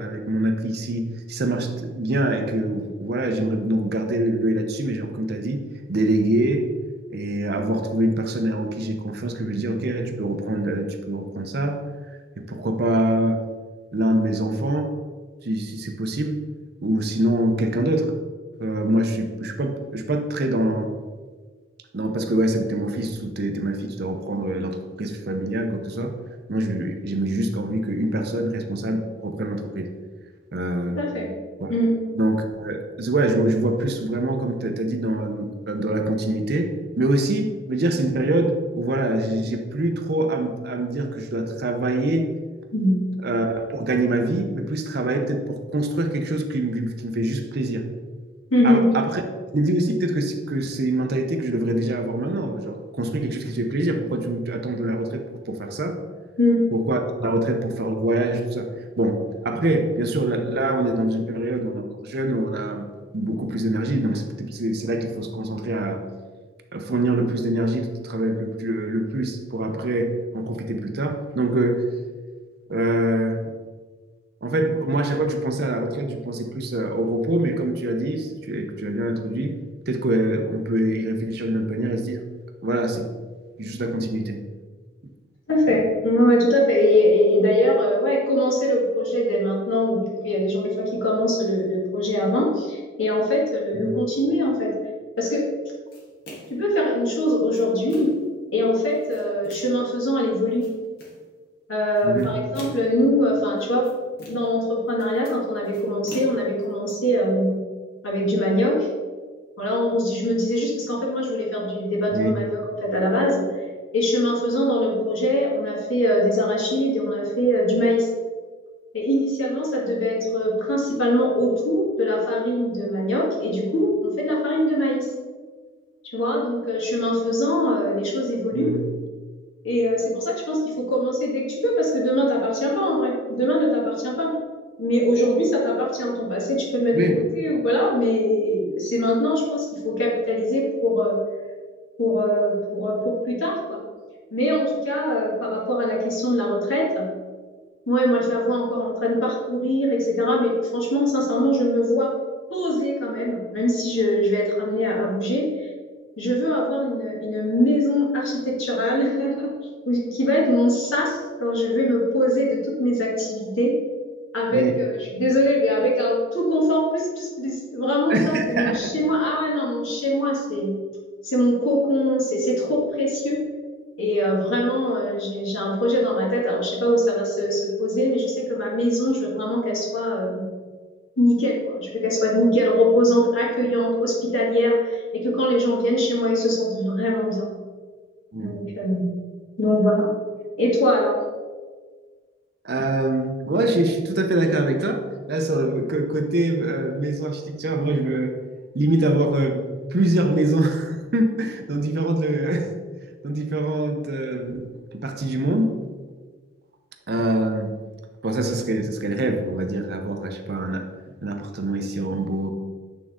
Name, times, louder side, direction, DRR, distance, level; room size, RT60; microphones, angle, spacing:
voice 1, 0.0-6.7 7.1-11.8 12.4-13.4 13.9-14.9 15.4-16.4 16.8-18.1 18.6-20.9 21.9-26.2 26.5-29.9 30.5-31.0 31.6-31.7 32.1-42.3 43.2-47.9 48.6-49.2 49.5-56.0 56.7-58.7 59.0-62.9 63.1-66.0 66.7-71.9 72.7-73.4 74.4-79.6 79.9-82.2 82.6-83.1 83.6-84.4 85.7-85.8 93.7-93.9 102.0-102.4 112.1-112.3 128.5-128.9 136.9-137.2 164.5-164.8 168.1-168.9 188.3-188.6 192.6-198.4 198.7-202.7 203.2-204.7 204.9-205.7 207.1-207.7 208.2-210.9 211.2-212.5, right 1 dB, 50° right, 5 dB, 0.6 m, -24 dB
voice 2, 30.9-31.3 31.7-31.9 42.7-43.0 48.5-48.8 56.4-56.6 85.5-94.7 95.2-95.4 96.5-98.1 98.5-100.6 101.7-103.9 104.3-107.5 108.0-108.9 109.6-113.4 113.9-118.1 118.9-125.1 126.1-128.7 129.6-134.3 134.8-141.2 142.0-143.8 144.3-147.1 147.9-152.1 152.5-155.7 156.2-159.5 159.9-163.7 164.3-170.7 171.2-173.4 174.0-180.5 181.2-187.5 188.4-189.1 189.6-190.1 190.6-191.2, equal, 75° left, -4 dB, 1.9 m, -22 dB
sound 1, 95.9-96.7 97.3-98.3 98.8-99.8 100.4-101.2 102.0-103.0 103.6-104.6 104.9-106.9, equal, 50° left, 1.4 m, -43 dB
8.6 x 3.6 x 3.6 m, 1.5 s
head